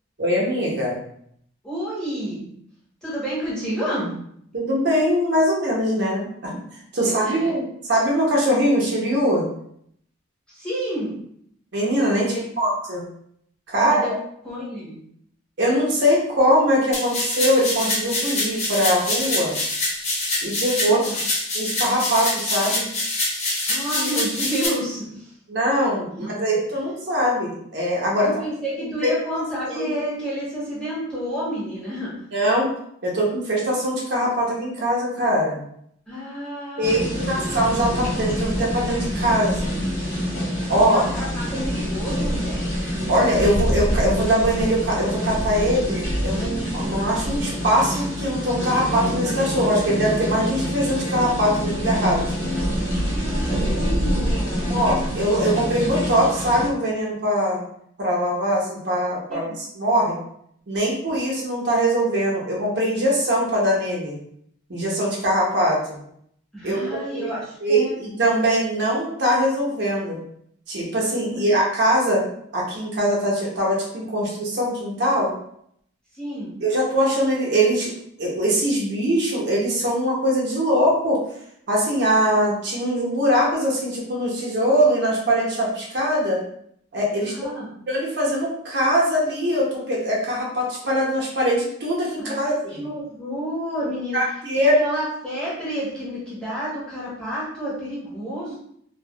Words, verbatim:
Oi, amiga. Tudo bem, mais ou menos, né? Tu sabe, sabe o meu cachorrinho, o Shiryu? Menina, nem te conto. Cara, eu não sei como é que aconteceu. Ele conseguiu fugir para a rua e pegou um carrapato, sabe? Não, mas aí tu não sabe. É, agora, Eu pensei que tu ia contar que, que ele se acidentou, menina. não, eu tô com infestação de carrapato aqui em casa, cara. E na sala já tá dentro, até pra dentro de casa. Ó, Carrapato é perigoso, mulher. olha, eu, vou- eu, ca- eu vou dar banho nele, eu, ca- eu vou catar ele. Eu não, não acho um espaço que eu tô carrapato nesse cachorro. Acho que ele deve ter mais de vinte vezes de carrapato dentro da casa. Ó, eu, eu comprei Botox, sabe? Um veneno pra, pra lavar, assim, pra, pra ver se morre. Nem com isso não tá resolvendo. Eu comprei injeção pra dar nele. Injeção de carrapato. Eu Ai, eu acho que comprei é. e também não tá resolvendo. Tipo assim, e a casa, aqui em casa tá, ti- tava tipo em construção, quintal. Sim. Eu já tô achando ele- eles, esses bichos, eles são uma coisa de louco. Assim, a, tinha uns buracos assim, tipo no tijolo e nas paredes chapiscadas. É, eles estão Ah, entrando e fazendo casa ali. Eu tô pegando, é carrapato espalhado nas paredes, tudo aqui em ai, casa. que horror, menina. E aquela febre que, que dá do carrapato é perigoso.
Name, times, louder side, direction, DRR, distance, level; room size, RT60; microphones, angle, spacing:
voice 1, 0.2-1.0 4.5-6.5 6.9-9.4 11.7-13.0 13.7-14.1 15.6-19.6 20.4-21.0 21.5-22.9 25.5-28.3 28.8-29.9 32.3-32.7 33.0-35.6 36.8-39.7 40.7-41.0 43.1-52.2 54.7-57.6 58.0-60.2 60.7-64.2 64.7-66.0 66.6-67.3 67.6-70.2 70.7-72.2 72.5-75.3 76.6-77.9 78.2-81.2 81.7-86.4 86.9-87.3 87.9-92.8 94.1-94.8, equal, 55° right, -3 dB, 0.7 m, -22 dB
voice 2, 1.6-2.6 3.0-4.1 7.0-7.5 10.5-11.1 12.3-12.4 13.9-14.1 14.4-15.0 20.8-21.2 23.7-25.3 26.1-26.6 28.2-32.2 36.1-37.3 40.0-40.3 40.7-42.6 49.8-49.9 52.9-54.9 59.3-59.6 66.5-68.0 71.3-71.4 76.1-76.6 87.1-87.8 92.2-94.2 94.5-98.5, equal, 5° left, -8 dB, 0.9 m, -30 dB
sound 1, 16.9-24.7, left 2 dB, 35° left, 0.9 m, -25 dB
sound 2, 36.8-56.7, equal, 65° left, 1.1 m, -26 dB
3.3 x 2.3 x 2.3 m, 0.69 s
head